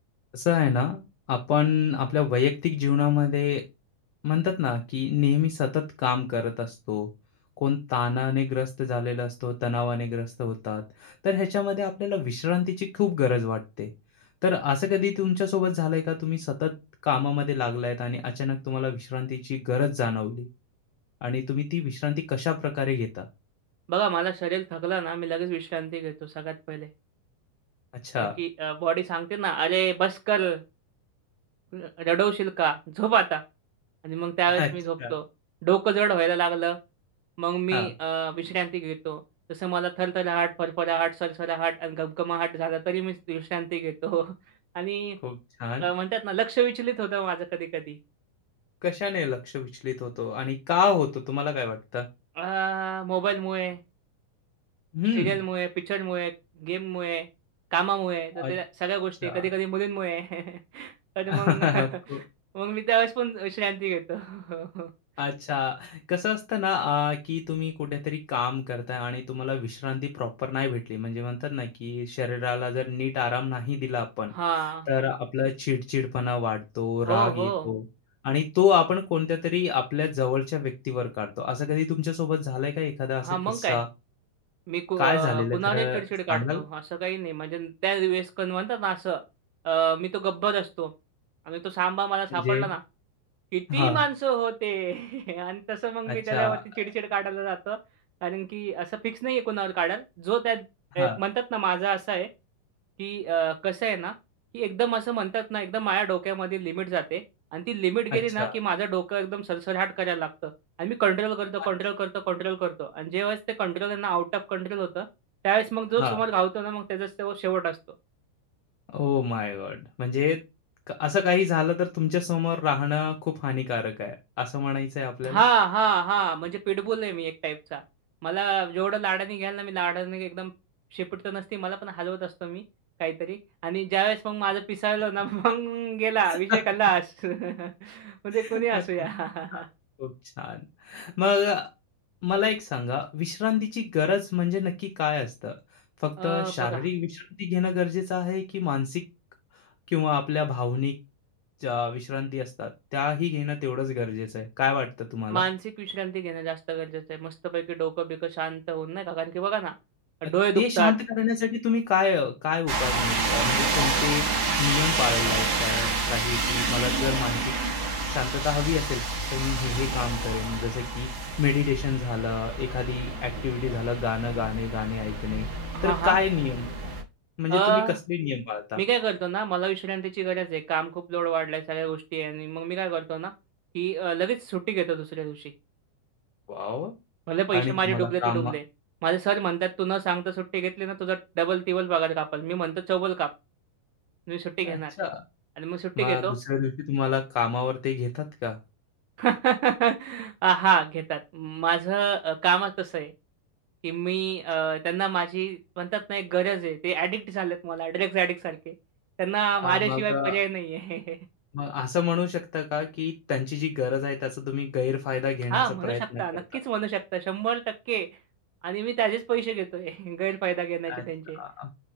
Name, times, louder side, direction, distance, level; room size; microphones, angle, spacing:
voice 1, 0.3-1.0 1.3-3.6 4.2-7.1 7.6-13.9 14.4-16.7 17.0-20.5 21.2-23.3 28.0-28.3 34.6-34.7 35.0-35.1 37.7-37.9 45.2-45.9 48.8-52.1 54.9-55.4 58.4-58.5 59.2-59.5 61.3-62.2 65.2-74.3 74.9-77.9 78.2-83.9 85.0-86.0 86.3-86.6 92.3-92.7 93.7-94.0 96.1-96.6 101.0-101.2 108.4-108.6 111.6-111.7 116.0-116.2 118.9-120.4 120.9-125.4 136.3-136.6 138.3-138.8 139.5-139.6 140.0-141.7 142.2-145.5 146.0-149.0 149.9-150.9 151.6-155.4 160.5-167.5 168.1-175.5 175.8-176.7 177.4-177.8 178.1-178.8 186.5-186.9 187.5-188.5 194.6-195.2 196.0-198.6 209.6-210.4 211.5-216.2 220.9-221.0 221.3-221.7, left 8 dB, 85° left, 1.4 m, -27 dB
voice 2, 23.9-26.9 28.4-30.6 31.7-33.4 34.0-35.2 35.6-36.8 37.4-39.2 39.5-44.3 44.7-45.2 45.8-48.0 52.4-53.8 55.2-56.3 56.6-57.3 57.7-61.8 62.5-64.9 74.3-74.9 77.1-77.7 83.2-83.8 84.7-89.2 89.6-90.9 91.5-92.8 93.5-97.8 98.2-100.6 100.9-102.3 103.0-104.1 104.5-107.2 107.5-110.5 110.8-115.1 115.4-117.8 125.2-127.8 128.2-130.5 130.9-132.6 133.0-133.4 133.6-139.7 146.2-146.8 155.3-159.7 160.2-160.9 175.7-176.2 177.5-178.0 178.8-183.3 183.7-185.4 187.3-188.6 189.0-193.3 194.3-194.9 195.6-196.3 199.2-203.1 203.8-208.7 209.2-211.2 215.5-217.6 217.9-218.1 218.6-221.4, right 9 dB, 80° right, 1.7 m, -27 dB
sound 1, 162.7-177.0, right 3 dB, 50° right, 1.1 m, -28 dB
7.5 x 3.2 x 4.4 m
omnidirectional pair, 3.8 m